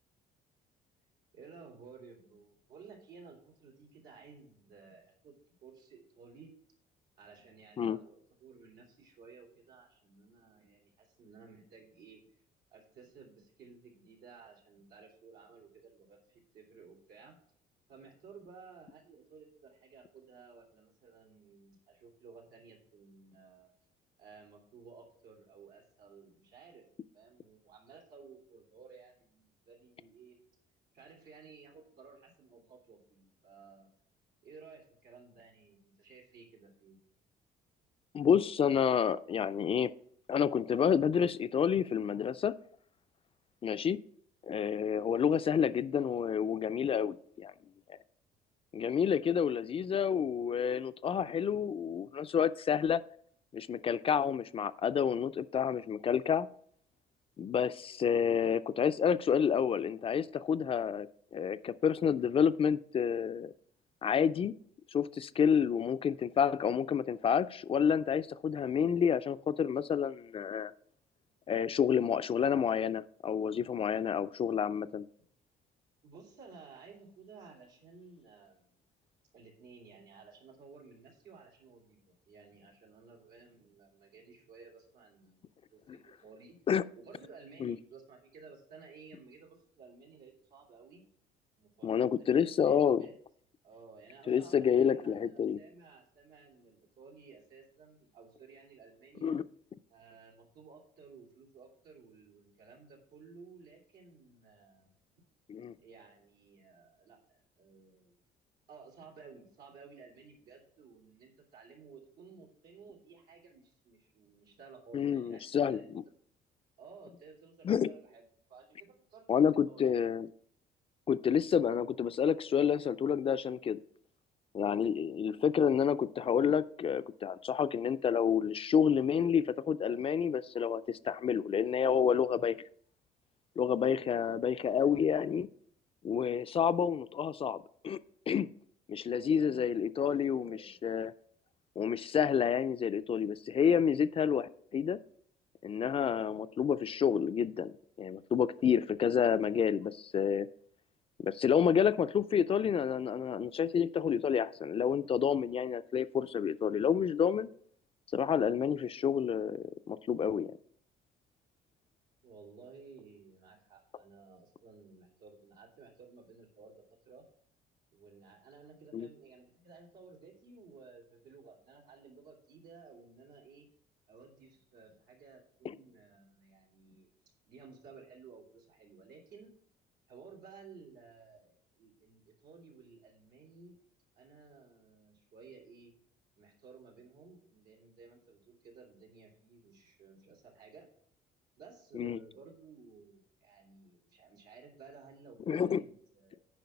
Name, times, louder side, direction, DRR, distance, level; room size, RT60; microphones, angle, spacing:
voice 1, 1.3-6.5 7.2-12.4 12.7-17.4 17.9-23.7 24.2-26.9 27.1-30.4 30.9-33.9 34.4-37.0 45.0-45.5 76.0-78.8 79.3-86.6 87.0-91.0 91.6-93.1 93.6-99.3 99.9-104.9 105.8-108.2 108.7-116.0 116.8-118.2 118.5-119.8 133.9-134.4 139.1-140.7 162.2-167.2 167.9-173.7 174.1-177.1 177.5-179.5 180.1-183.8 184.1-185.9 186.4-190.9 191.6-196.4, right 5 dB, 90° right, -1 dB, 3.1 m, -56 dB
voice 2, 38.1-39.9 40.3-42.5 43.6-44.0 44.4-47.5 47.9-48.0 48.7-53.0 53.5-56.5 57.4-63.5 64.0-64.5 64.9-70.7 71.5-75.1 86.7-86.8 87.6-87.8 91.8-93.1 94.3-95.6 99.2-99.4 105.5-105.7 114.9-115.8 117.6-117.9 119.3-120.3 121.1-123.8 124.5-132.6 133.6-135.5 136.0-138.0 138.3-138.5 138.9-141.1 141.8-145.0 145.6-150.5 151.2-157.5 158.1-160.5 168.9-169.1 175.6-175.7 191.9-192.2 195.5-195.8, left 7 dB, 35° left, 13 dB, 0.4 m, -29 dB
9.3 x 5.2 x 5.7 m, 0.62 s
cardioid pair, 110°, 17 cm